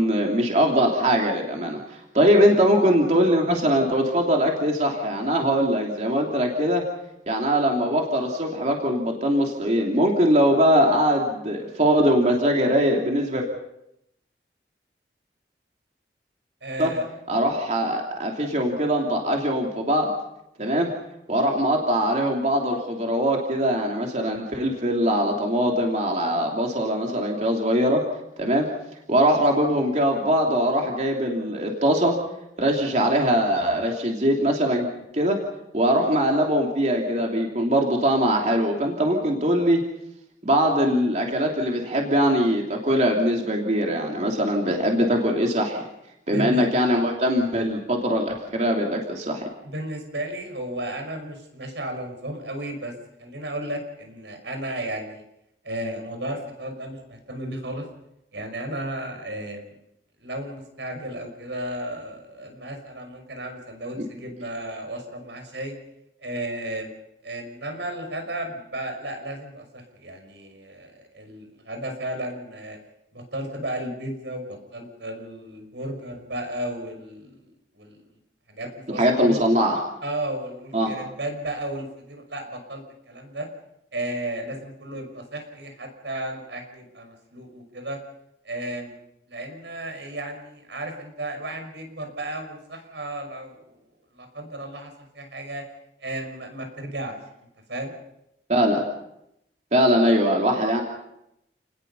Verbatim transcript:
مش افضل حاجه للامانه. طيب انت ممكن تقول لي مثلا انت بتفضل اكل ايه صح؟ يعني انا هقول لك زي ما قلت لك كده. يعني انا لما بفطر الصبح باكل بيضتين مسلوقين. ممكن لو بقى قاعد فاضي ومزاجي رايق بالنسبه اروح افيشهم كده نطقشهم في بعض، تمام، واروح مقطع عليهم بعض الخضروات كده، يعني مثلا فلفل على طماطم على بصله مثلا كده صغيره، تمام، واروح رابطهم كده في بعض، واروح جايب ال- الطاسه رشش عليها رشه زيت مثلا كده، واروح مقلبهم فيها كده، بيكون برضو طعمها حلو. فانت ممكن تقول لي بعض الاكلات اللي بتحب يعني تاكلها بنسبه كبيره، يعني مثلا بتحب تاكل ايه صحي، بما انك بالنسبة يعني مهتم الفتره الاخيره بالاكل الصحي. بالنسبة لي هو أنا مش ماشي على نظام قوي، بس خليني أقول لك إن أنا يعني آه، موضوع الفطار ده مش بهتم بيه خالص. يعني أنا آم، لو مستعجل أو كده مثلا ممكن أعمل سندوتش جبنة وأشرب معاه شاي. آم، إنما الغدا ب... لا لازم يبقى صحي يعني. آه، الغدا فعلا آه، بطلت بقى البيتزا وبطلت البرجر بقى وال... والحاجات الفاست الحاجات فود. المصنعه. اه وال- اه. والكريبات بقى والفطير، لا بطلت الكلام ده. آه لازم كله يبقى صحي، حتى الاكل يبقى مسلوق وكده. آم، لان يعني عارف انت الواحد بيكبر بقى، والصحة لو لا قدر الله حصل فيها حاجة آم، ما بترجعش، انت فاهم. فعلا. فعلا ايوه الواحد يعني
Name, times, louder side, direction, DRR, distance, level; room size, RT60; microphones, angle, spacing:
voice 1, 0.0-6.8 7.3-13.5 16.8-16.9 17.3-20.1 20.6-20.9 21.3-28.0 28.4-28.7 29.1-32.2 32.6-34.9 35.1-35.4 35.7-39.8 40.4-45.8 46.3-49.4 64.0-64.1 79.0-79.8 80.7-80.9 98.5-98.8 99.7-100.8, equal, 40° right, 0 dB, 3.0 m, -22 dB
voice 2, 16.6-17.0 46.3-46.8 49.6-52.9 53.2-55.2 55.6-57.9 58.3-59.7 60.2-65.7 66.2-66.9 67.2-72.8 73.1-77.5 77.7-78.0 78.5-79.4 80.0-83.5 83.9-88.0 88.4-89.0 89.3-93.8 94.1-95.6 96.0-97.1 97.7-98.0, right 1 dB, 85° right, 5 dB, 5.7 m, -34 dB
30.0 x 20.0 x 5.6 m, 0.82 s
head